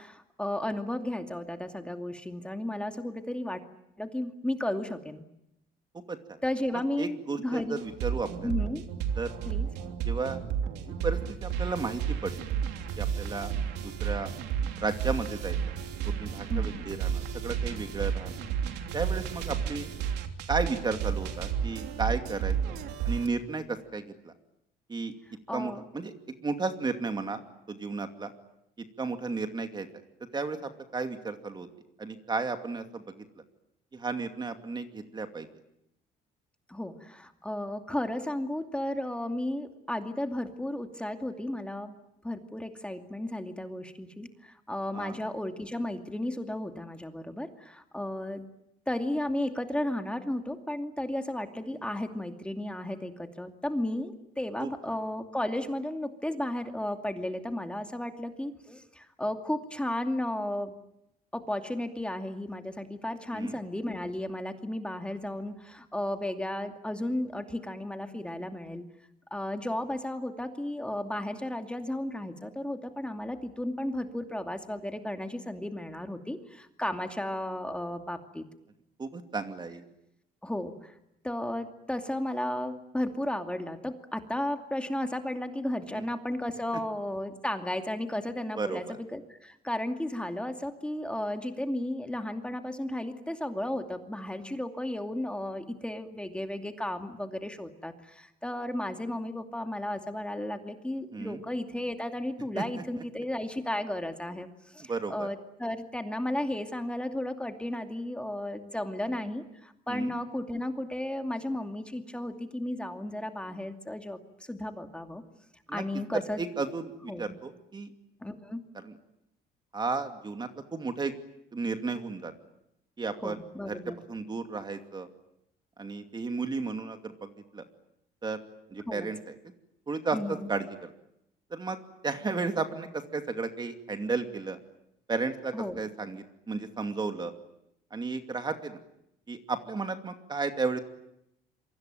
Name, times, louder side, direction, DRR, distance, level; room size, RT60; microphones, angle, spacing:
voice 1, 0.0-3.6 4.0-5.2 6.4-7.2 7.4-7.8 8.4-8.8 9.5-9.7 16.5-16.8 25.5-25.8 36.7-41.9 42.2-48.4 48.9-60.7 61.3-68.8 69.3-78.4 80.4-80.9 81.2-114.2 114.5-115.2 115.7-116.4 117.1-117.4 118.2-118.6 123.2-124.0 128.9-129.1 130.1-130.5 135.5-135.8, left 1 dB, 5° left, 6 dB, 2.5 m, -34 dB
voice 2, 7.0-8.5 9.2-9.3 10.0-10.4 10.8-12.4 13.0-13.5 13.8-14.3 14.8-15.6 16.0-18.4 18.9-19.9 20.5-22.8 23.0-24.3 24.9-25.1 25.5-26.1 26.4-27.4 27.7-28.3 28.8-29.9 30.3-31.7 32.0-33.4 33.9-35.5 44.9-45.2 54.6-54.7 63.3-63.6 79.0-79.8 85.9-86.1 88.6-89.0 101.1-101.4 102.6-102.8 104.9-105.3 109.9-110.1 115.7-115.8 116.4-117.9 118.7-118.9 119.7-121.1 121.5-122.3 123.0-123.4 123.7-125.1 125.8-127.6 128.2-128.4 128.7-129.5 129.9-130.9 131.5-131.8 132.0-134.6 135.1-137.3 137.9-138.8 139.3-140.8, right 4 dB, 25° right, 7 dB, 2.5 m, -33 dB
sound 1, 7.8-23.3, right 8 dB, 90° right, 3.2 m, -32 dB
27.5 x 24.0 x 9.1 m, 0.81 s
cardioid pair, 110°, 17 cm